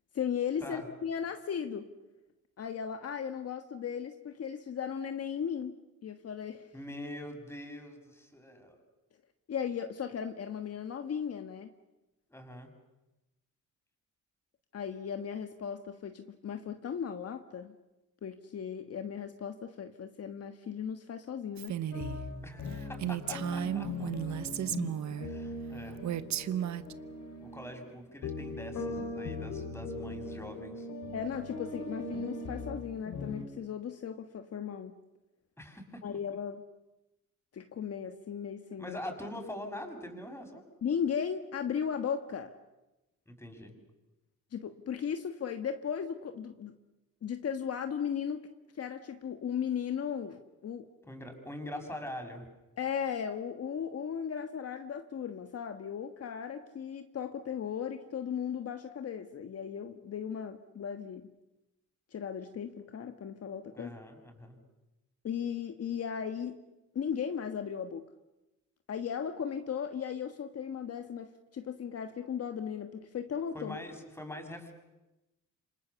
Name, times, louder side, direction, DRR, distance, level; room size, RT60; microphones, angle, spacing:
voice 1, 0.1-1.9 2.6-5.8 6.0-6.7 9.5-11.7 14.7-17.7 18.2-21.8 31.1-34.9 36.0-36.6 37.5-39.0 40.8-42.5 44.5-46.8 47.2-48.5 48.7-50.9 52.8-61.3 62.1-63.9 65.2-66.6 66.9-68.0 68.9-73.8, left 7 dB, 55° left, 7 dB, 1.5 m, -36 dB
voice 2, 6.7-8.8 12.3-12.7 22.4-24.1 25.2-26.0 27.4-30.9 35.6-36.2 38.8-40.7 43.3-43.7 51.0-52.5 63.8-64.6 73.5-74.7, left 1 dB, 10° left, 4 dB, 6.3 m, -44 dB
Female speech woman speaking, 21.6-22.2 22.6-22.7 23.0-25.3 26.0-26.9, right 11 dB, 65° right, 1.1 m, -34 dB
sound 1, 21.9-33.5, left 3 dB, 75° left, 4.8 m, -40 dB
28.0 x 26.0 x 7.0 m, 1.0 s
cardioid pair, 90°, 30 cm